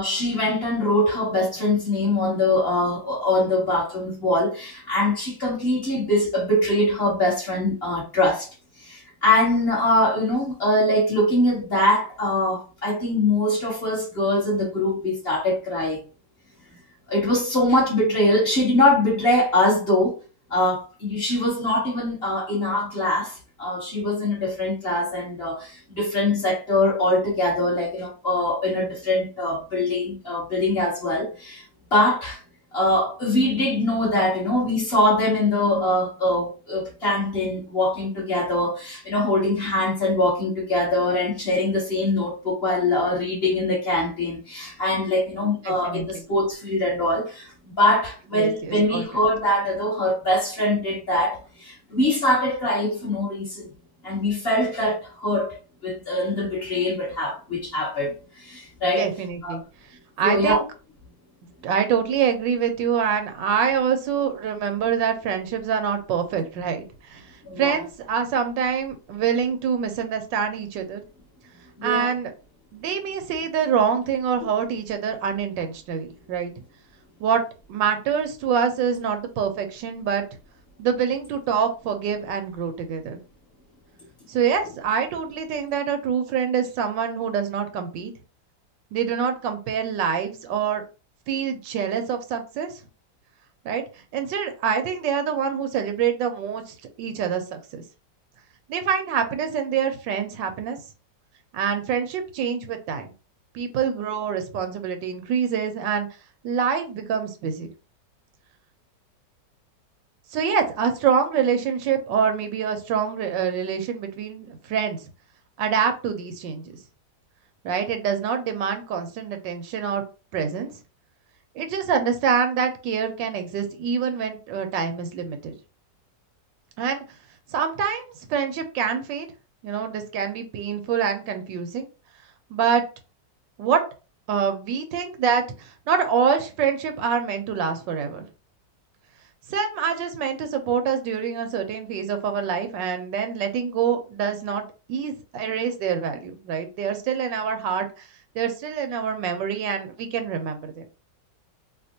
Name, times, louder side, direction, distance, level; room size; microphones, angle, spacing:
voice 1, 0.0-8.5 8.8-16.0 17.1-20.2 20.5-31.6 31.9-32.4 32.7-53.7 54.0-55.6 55.8-58.1 58.4-59.1 59.4-59.6 60.2-60.6 67.4-67.8 71.8-72.1, left 1 dB, 35° left, 2.0 m, -23 dB
voice 2, 45.6-46.2 48.3-49.0 59.0-59.6 60.2-60.6 61.6-67.2 67.6-71.0 71.8-72.3 72.7-76.5 77.2-77.4 77.7-80.2 80.8-83.2 84.3-88.1 88.9-90.8 91.3-92.7 93.6-93.8 94.1-97.8 98.7-100.8 101.5-103.1 103.5-106.1 106.4-107.7 110.3-115.0 115.6-116.8 117.6-120.0 120.3-120.7 121.5-125.5 126.8-127.0 127.5-129.3 129.6-131.9 132.5-132.8 133.6-133.8 134.3-138.3 139.5-144.6 144.9-148.1 148.3-150.8, right 7 dB, 85° right, 1.4 m, -25 dB
4.2 x 2.5 x 2.7 m
omnidirectional pair, 1.9 m